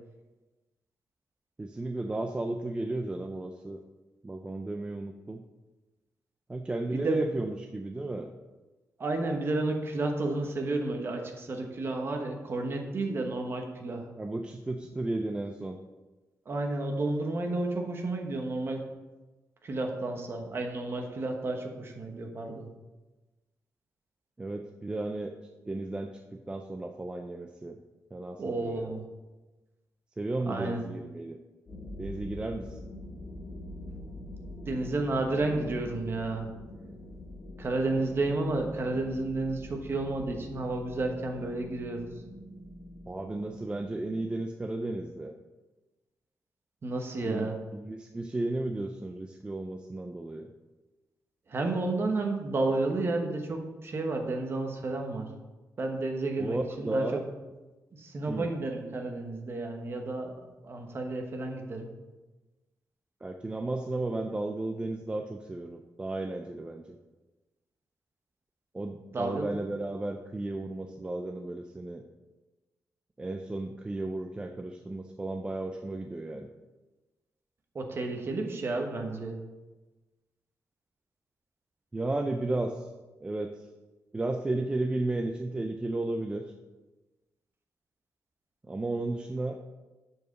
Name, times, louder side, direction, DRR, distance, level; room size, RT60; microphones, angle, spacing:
voice 1, 1.6-3.8 4.2-5.4 6.5-8.3 14.2-15.8 24.4-25.3 25.6-27.8 28.1-28.9 30.2-31.4 32.0-32.8 43.1-45.4 47.2-50.5 56.4-57.2 58.3-58.5 63.2-67.0 68.7-72.1 73.2-76.5 81.9-82.9 83.2-83.7 84.1-86.4 88.7-89.6, right 2 dB, 15° right, 3 dB, 0.4 m, -34 dB
voice 2, 9.0-14.1 16.5-18.8 19.6-22.7 28.4-29.1 30.5-30.8 34.7-36.5 37.6-42.0 46.8-47.6 51.5-55.3 55.8-57.2 57.9-61.9 69.1-69.6 77.7-79.4, right 2 dB, 40° right, 3 dB, 1.1 m, -31 dB
sound 1, 31.7-44.2, left 1 dB, 35° left, 2.1 m, -44 dB
7.8 x 4.8 x 6.4 m, 1.2 s
wide cardioid pair, 160°, 6 cm